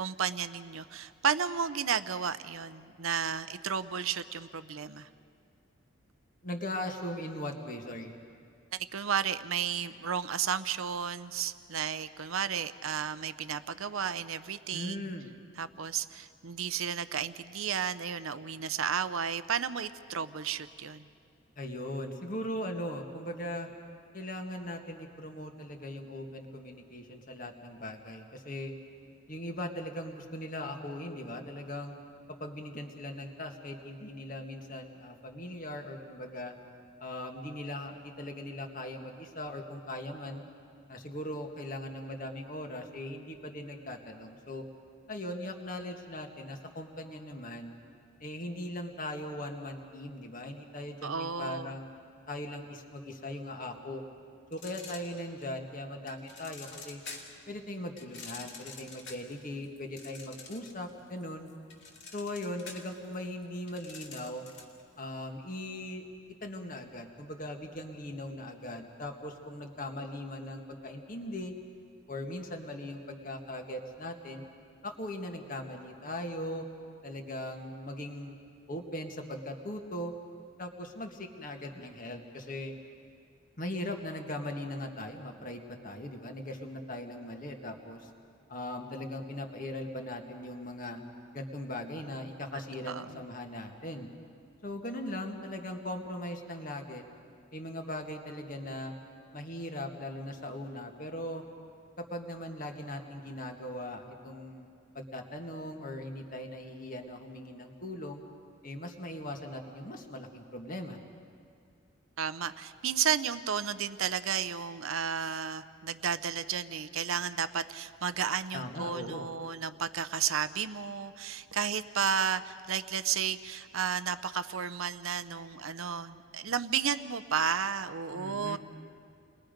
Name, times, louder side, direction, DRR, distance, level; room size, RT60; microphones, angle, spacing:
voice 1, 0.0-5.1 8.9-15.0 15.6-21.1 51.0-51.7 92.9-93.2 112.2-128.6, right 7 dB, 80° right, 13 dB, 0.7 m, -33 dB
voice 2, 6.4-8.1 14.7-15.3 21.6-23.7 24.1-28.7 29.3-32.0 32.4-36.5 37.0-40.4 40.9-44.6 45.1-47.7 48.2-51.9 52.3-54.0 54.5-57.0 57.5-61.5 62.1-64.4 65.0-66.0 66.4-71.5 72.1-74.4 74.8-76.7 77.0-78.4 78.7-80.1 80.6-82.7 83.6-88.1 88.5-91.0 91.3-94.1 94.6-97.0 97.5-98.9 99.3-101.4 102.0-104.7 104.9-108.2 108.6-111.0 118.5-119.3 128.1-128.6, left 1 dB, 40° left, 4 dB, 1.7 m, -39 dB
sound 1, 54.5-55.6 56.1-57.4 58.0-60.9 61.2-64.8, left 4 dB, 55° left, 2.4 m, -47 dB
29.5 x 21.5 x 5.2 m, 2.3 s
head